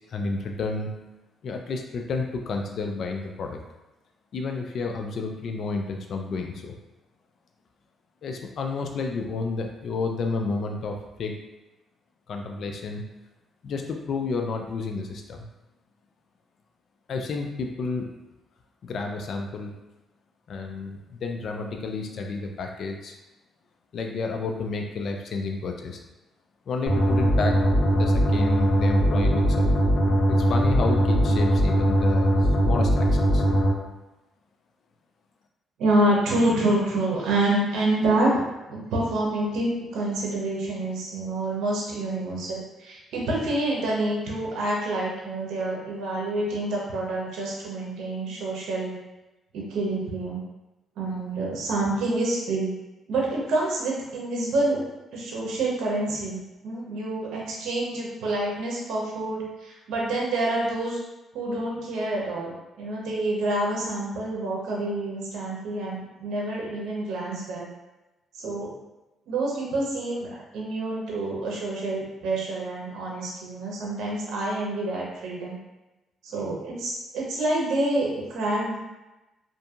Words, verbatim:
and in return you at least pretend to consider buying the product even if you have absolutely no intention of doing so. It's almost like you own the, you owe them a moment of fake contemplation just to prove you're not using the system. I've seen people grab a sample and then dramatically study the package like they are about to make a life changing purchase, only to put it back the second the employee looks up. It's funny how guilt shapes even the smallest actions. Yeah, true, true, true. And and that performative consideration is, you know, almost universal. People feel the need to act like, you know, they are evaluating the product just to maintain social equilibrium. And uh, sampling is free, but it comes with invisible social currency. Mm, you exchange politeness for food, but then there are those who don't care at all. You know, they grab a sample, walk away instantly, and never even glance back. So those people seem immune to a social pressure and honesty. You know, sometimes I envy that freedom. So it's it's like they cracked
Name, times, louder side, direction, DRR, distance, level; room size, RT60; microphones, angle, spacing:
voice 1, 0.1-0.9 1.4-3.6 4.3-6.8 8.2-11.4 12.3-13.0 13.6-15.5 17.1-18.1 18.8-19.7 20.5-23.2 23.9-26.0 26.7-27.6 28.0-29.8 30.3-32.3 32.6-33.4, left 4 dB, 60° left, 3 dB, 0.3 m, -31 dB
sound 1, 26.9-33.7, equal, 40° left, 1.2 m, -21 dB
voice 2, 35.8-49.0 49.5-50.4 51.0-52.7 53.1-54.8 55.1-61.0 61.3-62.5 62.8-67.7 68.4-68.7 69.3-75.6 76.2-78.8, right 2 dB, 85° right, -3 dB, 0.7 m, -27 dB
2.6 x 2.6 x 2.3 m, 1.0 s
cardioid pair, 90°, 0 cm